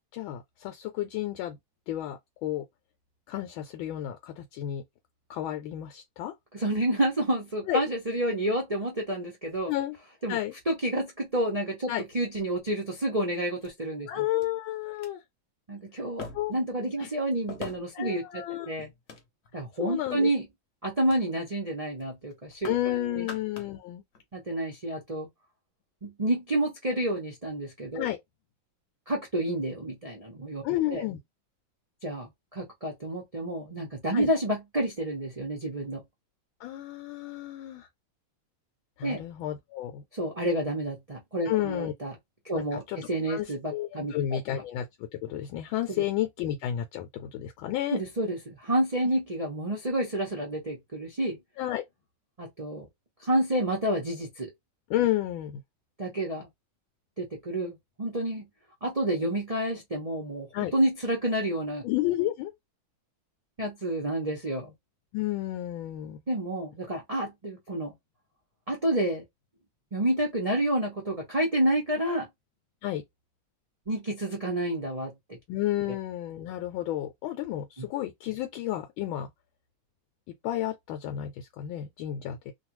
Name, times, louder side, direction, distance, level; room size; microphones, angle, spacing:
voice 1, 0.1-1.6 1.9-2.6 3.3-4.8 5.3-6.3 7.7-7.8 9.7-10.0 10.3-10.5 11.9-12.0 14.1-15.2 16.3-16.5 17.0-17.1 17.9-18.7 19.8-20.3 22.6-24.0 27.9-28.2 30.6-31.2 34.1-34.3 36.6-37.9 39.0-40.0 41.5-41.9 42.5-43.0 43.3-48.0 51.6-51.8 54.9-55.6 60.5-60.7 61.8-62.5 65.1-66.2 72.8-73.0 75.5-79.3 80.4-82.5, left 13 dB, 80° left, 1.3 m, -31 dB
voice 2, 6.5-9.7 10.2-10.4 10.7-14.3 15.7-18.9 19.5-20.5 20.8-23.3 24.3-25.3 26.0-28.1 29.1-31.0 32.0-36.0 39.0-39.2 40.1-42.1 42.4-44.4 47.9-51.4 52.4-52.9 53.2-54.5 56.0-56.5 57.2-58.5 58.8-61.8 63.6-64.7 66.3-67.9 68.7-69.2 69.9-72.3 73.9-75.4 77.8-77.9, right 1 dB, 70° right, 0.3 m, -29 dB
sound 1, 9.4-10.5 11.4-11.5 12.1-12.7 13.6-13.7 14.4-14.5 14.9-15.1 16.2-16.7 17.5-18.1 18.8-19.6 20.2-20.5 21.1-21.3 21.6-21.7 22.0-22.9 23.2-23.8 24.1-24.2, left 5 dB, 55° left, 0.9 m, -45 dB
3.2 x 2.3 x 2.9 m
omnidirectional pair, 2.2 m